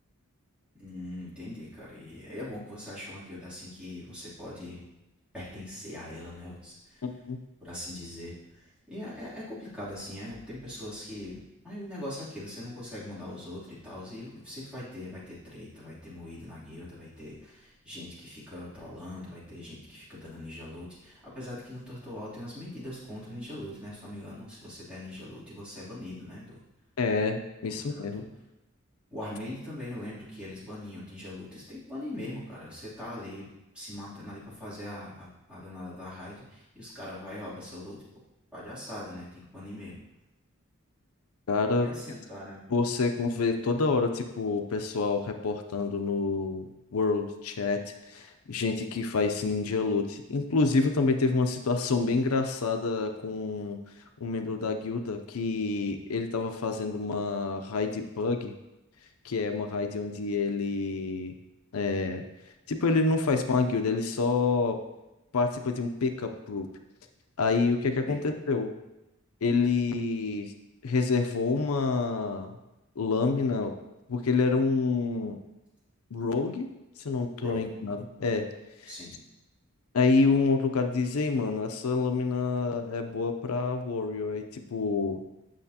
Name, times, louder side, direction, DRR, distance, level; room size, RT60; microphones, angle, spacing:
voice 1, 0.8-4.8 5.3-7.1 7.6-26.6 27.7-28.3 29.1-33.5 33.7-38.0 38.5-40.0 41.8-42.6 68.1-68.2 77.4-77.6 78.9-79.1, left 1 dB, 5° right, -11 dB, 2.9 m, -41 dB
voice 2, 7.0-7.4 27.0-28.2 41.5-41.9 42.7-47.8 48.1-53.8 54.2-58.5 59.2-61.3 61.7-62.2 62.7-64.8 65.3-66.7 67.4-68.7 69.4-70.5 70.8-72.5 73.0-73.7 74.1-75.4 76.1-76.7 77.0-78.5 78.8-78.9 79.9-85.2, left 4 dB, 80° left, 6 dB, 0.6 m, -27 dB
8.9 x 6.6 x 2.8 m, 0.97 s
head